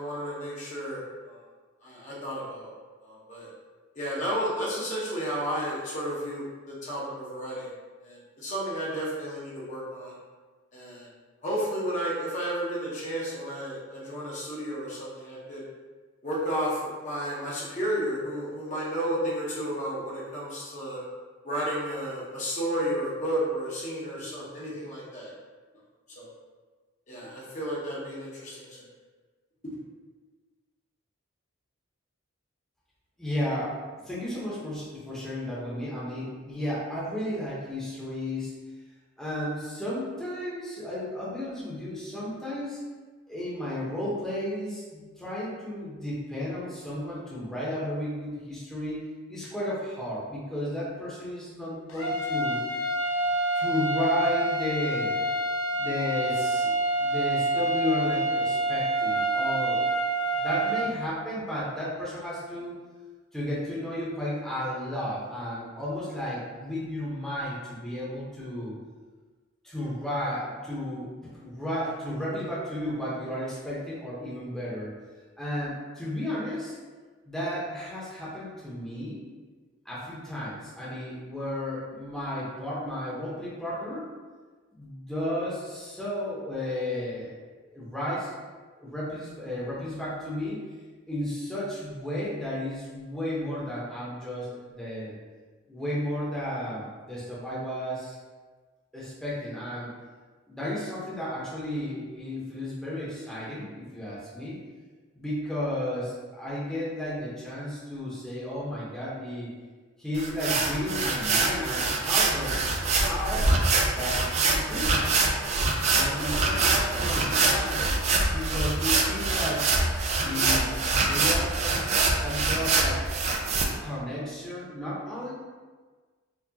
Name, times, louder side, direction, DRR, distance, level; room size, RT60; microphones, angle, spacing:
voice 1, 0.0-1.4 1.8-2.7 3.0-3.5 4.0-7.7 8.0-10.2 10.7-11.1 11.4-15.6 16.2-21.0 21.4-25.3 26.2-26.3 27.1-28.8, equal, 35° left, -6 dB, 0.8 m, -32 dB
voice 2, 33.2-33.8 34.0-38.5 39.2-42.8 43.3-52.6 53.5-55.1 55.7-59.8 60.3-62.7 63.3-68.7 69.6-74.9 75.4-76.8 77.3-79.2 79.8-84.1 84.7-87.4 87.6-88.3 88.8-90.6 91.1-95.1 95.7-98.2 98.9-99.9 100.5-104.6 105.1-109.5 110.0-113.5 113.9-115.1 115.9-117.8 118.3-119.7 120.2-123.0 123.8-125.3, left 1 dB, ahead, -9 dB, 0.8 m, -33 dB
sound 1, 51.9-60.9, right 2 dB, 80° left, 0.7 m, -27 dB
sound 2, 110.1-123.6, right 3 dB, 35° right, 0.4 m, -24 dB
4.4 x 2.4 x 2.8 m, 1.4 s
head